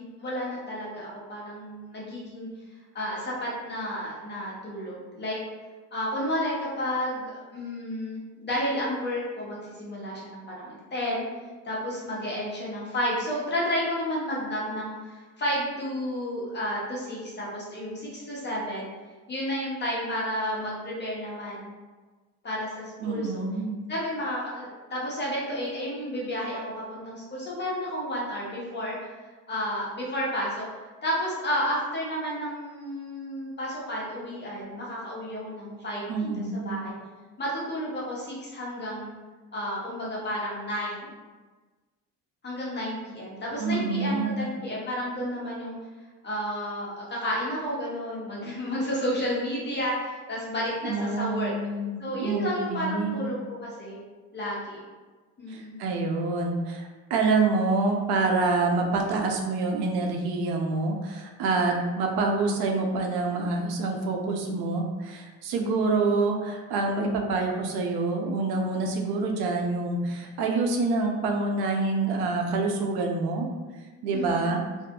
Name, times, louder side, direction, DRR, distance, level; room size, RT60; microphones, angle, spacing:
voice 1, 0.0-2.5 2.9-5.4 5.9-11.3 11.6-18.9 19.3-21.7 22.4-23.5 23.9-29.1 29.5-30.6 31.0-36.3 36.5-36.9 37.4-39.2 39.5-41.1 42.4-45.8 46.2-51.5 52.0-54.0 54.3-54.8 55.4-55.8 74.1-74.5, equal, 25° left, -6 dB, 0.8 m, -31 dB
voice 2, 23.0-23.8 36.1-36.9 43.6-44.4 50.8-53.3 55.5-73.5 74.0-74.6, right 3 dB, 70° right, 2 dB, 0.6 m, -27 dB
2.6 x 2.4 x 2.3 m, 1.3 s
cardioid pair, 100°, 39 cm